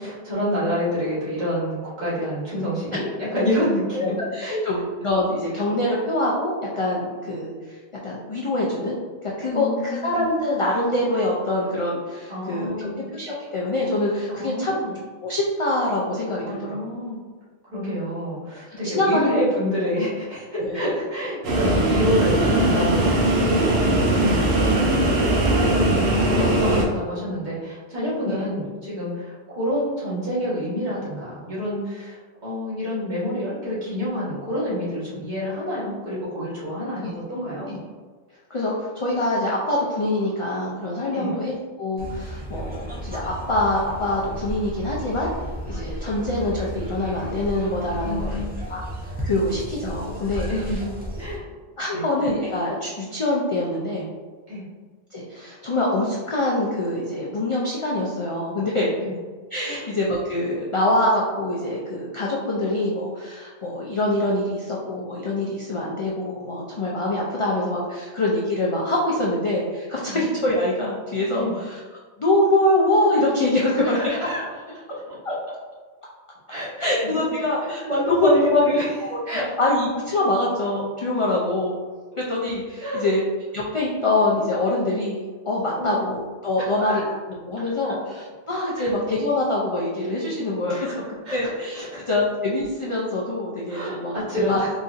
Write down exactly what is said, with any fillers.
저런 날라리들에게 또 이런 국가에 대한 충성심 약간 이런 느낌. 약간 좀 이런 이제 경례를 표하고 약간 그 약간 위로해 주는 그러니까 그거 그 음. 사람들 나름대로의 어떤 그런 그 경계 아. 표시였기 때문에 저는 그게 참 아. 좀 멋있다라고 생각이 들더라고요. 아. 그러게요. 되게 지나가는 의외의 분들의 네. 이런 위로가 있으시구나. 어 돌아가셨다고 하셨는데 네. 자녀분은 지금 고런 전쟁의 의미라든가 요런 어 이런 메모리얼 그러니까 기념하는 고런 의미들을 좀 이해를 하나요? 그리고 거기를 좋아하나요? 네. 어떤가요? 네. 그래서 저희가 이제 아빠도 군인이니까 그런 네. 설명도 해 주고 뭐 진짜 아빠 아빠도 군인이긴 하지만 이제 "전쟁은 절대 일어나면 안 되는 거다."라는 거를 이제 음. 막 교육을 시키죠. 근데 예. 한 번은 네. 제가 주 유치원 때였는데 예. 이제 정말 엄숙한 그 이제 묵념 시간이었어요. 근데 네. 이제 막 그 나와 갖고 이제 그 가족분들이 뭐 뭐 "이런 이런 일이 있었고 뭐 이런 일이 있으면 안 되고 뭐 정말 마음이 아프다." 하면서 막 그런 얘기를 막 하고 있었는데 갑자기 네. 저희 아이가 뒤에서 네. "No more war." 이렇게 얘기한 거예요. 그래서 제가 막 너무 한꺼번에 당황해서 제가 아이 입을 틀어 막았죠, 조용하라고. 그랬더니 이제 옆에 있던 이제 어른들이 "어 맞다고. 너 너 말이 맞다고." 하면서 막 이제 막 대견하다고 막 얘기를 해 주시는 거예요. 그래서 그때 진짜 재밌으면서도 되게 좀 막 뭔가 아찔한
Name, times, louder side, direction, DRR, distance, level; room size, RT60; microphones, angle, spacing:
voice 1, 0.0-4.6 9.5-10.3 12.3-13.0 14.3-14.9 16.4-17.2 17.7-23.6 24.2-37.8 41.1-41.3 48.0-48.5 50.5-50.9 51.2-51.5 51.9-52.0 54.5-54.6 59.0-59.1 59.6-59.8 70.1-70.2 71.4-71.5 73.9-74.4 74.7-75.1 76.5-77.3 77.8-78.9 79.2-79.5 81.1-81.2 82.8-83.1 85.7-86.0 86.6-87.2 87.8-87.9 88.7-88.9 90.7-92.1 93.7-94.7, equal, 45° right, -10 dB, 1.5 m, -28 dB
voice 2, 3.9-7.8 8.0-8.9 9.2-14.8 15.2-16.8 18.8-19.3 20.6-20.8 28.2-28.4 37.0-37.1 38.5-45.3 45.7-48.4 48.7-50.5 51.8-54.0 55.1-58.9 59.5-71.8 72.2-74.0 76.8-78.7 79.0-81.8 82.2-83.2 83.5-87.0 87.3-90.9 91.3-94.6, left 1 dB, 50° left, -4 dB, 0.4 m, -24 dB
sound 1, 21.4-26.8, right 1 dB, 70° right, 0.9 m, -20 dB
sound 2, 42.0-51.3, equal, 10° right, 0.4 m, -33 dB
4.0 x 2.6 x 2.4 m, 1.4 s
omnidirectional pair, 1.1 m